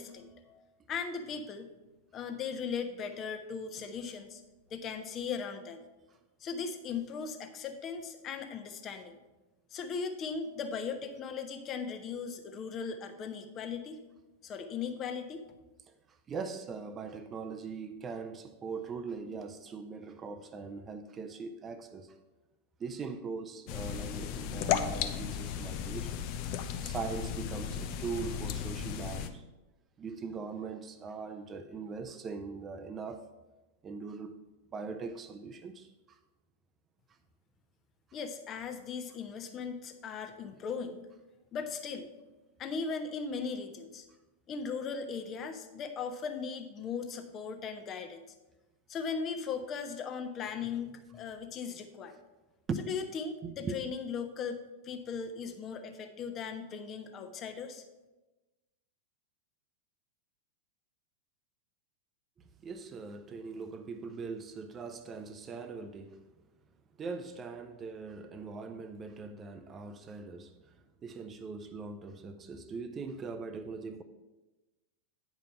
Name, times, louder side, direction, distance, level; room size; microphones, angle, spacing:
voice 1, 0.0-1.7 2.1-4.4 4.7-5.8 6.4-9.2 9.7-14.0 14.4-15.4 38.1-41.0 41.5-42.1 42.6-44.0 44.5-48.2 48.9-52.2 52.9-57.8, left 5 dB, 30° left, 1.0 m, -38 dB
voice 2, 16.1-22.1 22.8-26.2 26.8-29.4 30.0-33.2 33.8-34.4 34.7-36.2 52.7-52.9 53.4-53.7 62.6-66.2 67.0-70.8 71.0-74.0, right 4 dB, 25° right, 0.6 m, -41 dB
sound 1, 23.7-29.3, left 9 dB, 50° left, 0.7 m, -35 dB
9.0 x 5.1 x 5.6 m
figure-of-eight pair, 95°, 0 cm